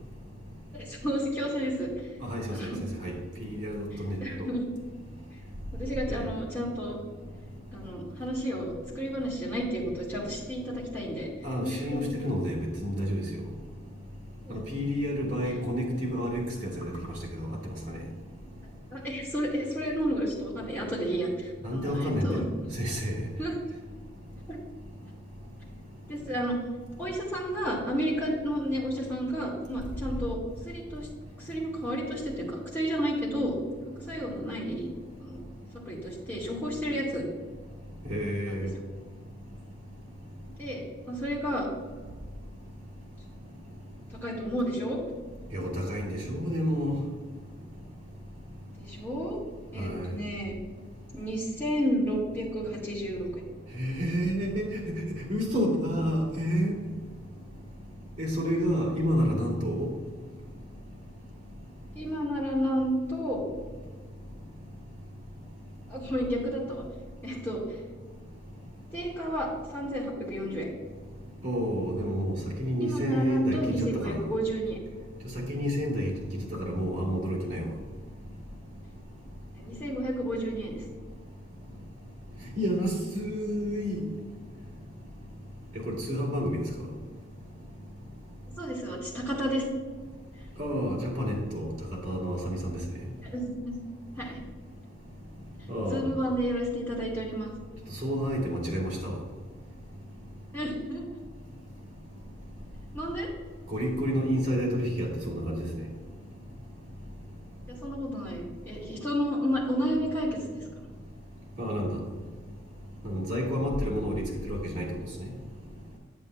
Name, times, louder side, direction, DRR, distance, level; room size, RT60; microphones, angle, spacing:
voice 1, 0.7-1.9 2.5-2.8 4.2-4.7 5.7-7.0 7.7-11.3 11.6-12.1 14.4-14.6 18.9-22.4 23.4-23.6 24.5-24.6 26.1-26.6 27.0-30.4 30.6-31.1 31.4-33.6 34.1-34.9 35.2-35.4 35.9-37.3 38.5-38.7 40.6-41.7 44.2-45.0 48.8-49.4 49.7-50.6 51.1-53.4 62.0-63.4 65.9-66.8 67.2-67.6 68.9-70.7 72.8-74.8 79.6-80.8 88.6-89.6 93.2-93.7 94.2-94.4 95.9-97.5 100.5-101.0 102.9-103.3 107.7-110.9, equal, 10° left, -6 dB, 1.9 m, -31 dB
voice 2, 2.2-2.7 3.0-3.1 3.4-4.2 6.1-6.3 11.4-13.3 14.5-16.9 17.3-17.5 17.9-18.0 21.6-22.4 22.7-23.2 38.0-38.7 45.5-47.0 49.8-50.1 53.7-56.8 58.2-59.9 71.4-74.2 75.3-76.1 76.5-77.7 82.6-84.0 85.8-86.6 90.6-91.7 92.0-92.8 95.7-96.1 98.0-99.2 103.7-105.8 111.6-112.0 113.0-114.9 115.2-115.3, equal, 40° right, -5 dB, 2.3 m, -30 dB
9.1 x 8.0 x 2.2 m, 1.5 s
head